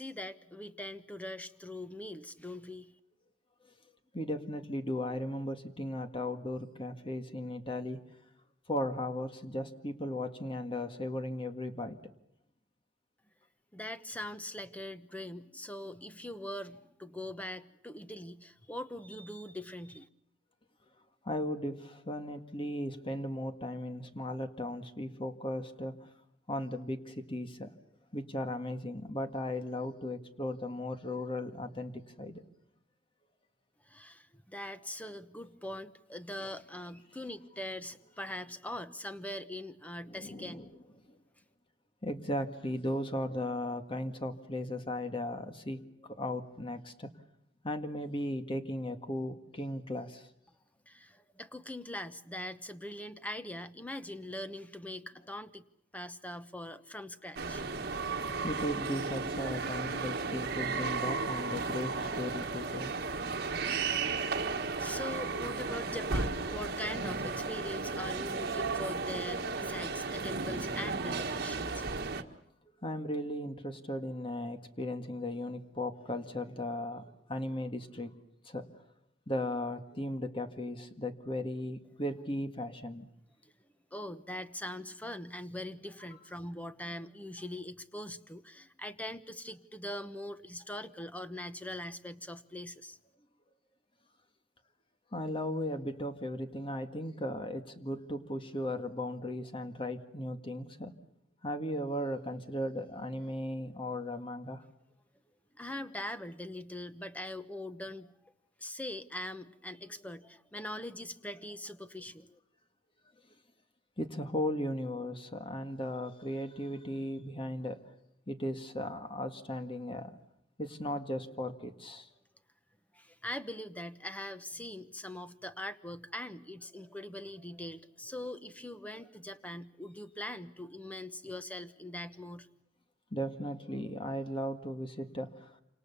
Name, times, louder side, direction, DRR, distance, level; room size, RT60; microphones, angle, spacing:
voice 1, 0.0-2.9 13.7-20.1 33.9-40.7 50.9-55.6 55.9-57.6 64.2-71.9 83.9-93.0 105.6-108.1 108.6-112.4 122.9-132.5, left 1 dB, 10° left, 10 dB, 1.0 m, -42 dB
voice 2, 4.1-8.0 8.7-12.0 21.2-26.0 26.5-27.7 28.1-32.4 40.1-40.7 41.1-41.2 42.0-47.1 47.6-50.3 58.1-63.0 72.8-77.0 77.3-78.1 78.5-78.7 79.3-83.1 86.1-86.2 95.1-100.9 101.4-104.6 114.0-117.8 118.3-120.1 120.6-122.1 133.1-135.6, left 1 dB, 30° left, 7 dB, 1.9 m, -37 dB
sound 1, 57.4-72.2, right 4 dB, 60° right, 1.6 m, -34 dB
28.0 x 26.5 x 7.0 m, 0.78 s
head